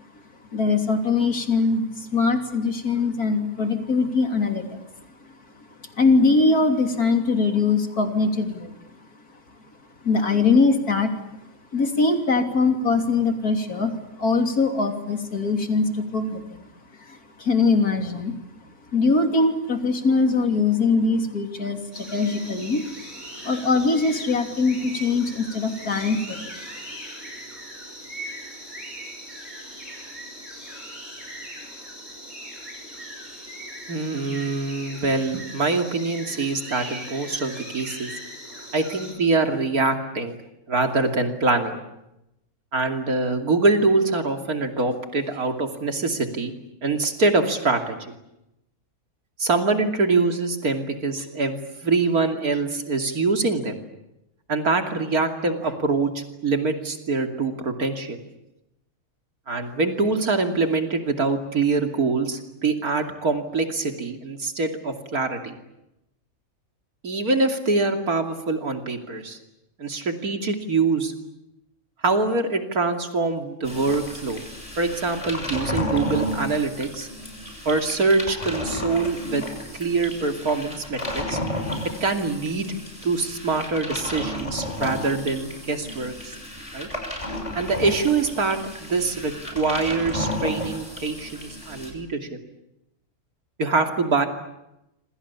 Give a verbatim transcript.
There is automation, smart suggestions, and productivity analytics, and they are designed to reduce cognitive load. The irony is that the same platform causing the pressure also offers solutions to cope with it. Can you imagine? Do you think professionals are using these features strategically, or are we just reacting to change instead of planning for it? Mm, well, my opinion says that in most of the cases, I think we are reacting rather than planning. And uh, Google tools are often adopted out of necessity instead of strategy. Someone introduces them because everyone else is using them, and that reactive approach limits their true potential. And when tools are implemented without clear goals, they add complexity instead of clarity, even if they are powerful on papers. And strategic use, however, it transforms the workflow. For example, using Google Analytics or Search Console with clear performance metrics, it can lead to smarter decisions rather than guessworks, right? And the issue is that this requires training, patience, and leadership. You have to buy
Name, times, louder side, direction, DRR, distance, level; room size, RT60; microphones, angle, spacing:
voice 1, 0.5-4.8 5.8-8.8 10.0-11.1 11.7-16.6 17.0-18.4 18.9-22.8 23.4-26.5, left 3 dB, 80° left, 5 dB, 3.6 m, -22 dB
sound 1, 21.9-39.1, equal, 30° right, 8.1 m, -39 dB
voice 2, 33.9-38.1 38.7-40.4 40.7-41.8 42.7-46.5 46.8-48.0 49.4-53.8 54.5-58.2 59.5-65.5 67.0-69.4 69.8-71.1 72.0-74.4 74.8-77.1 77.6-79.5 79.8-81.4 82.0-82.7 83.0-86.3 86.7-86.9 87.5-92.3 93.6-94.3, right 3 dB, 80° right, 5 dB, 3.2 m, -24 dB
sound 2, 73.6-91.9, left 1 dB, 20° left, 6.7 m, -32 dB
27.5 x 26.5 x 7.2 m, 0.88 s
omnidirectional pair, 1.6 m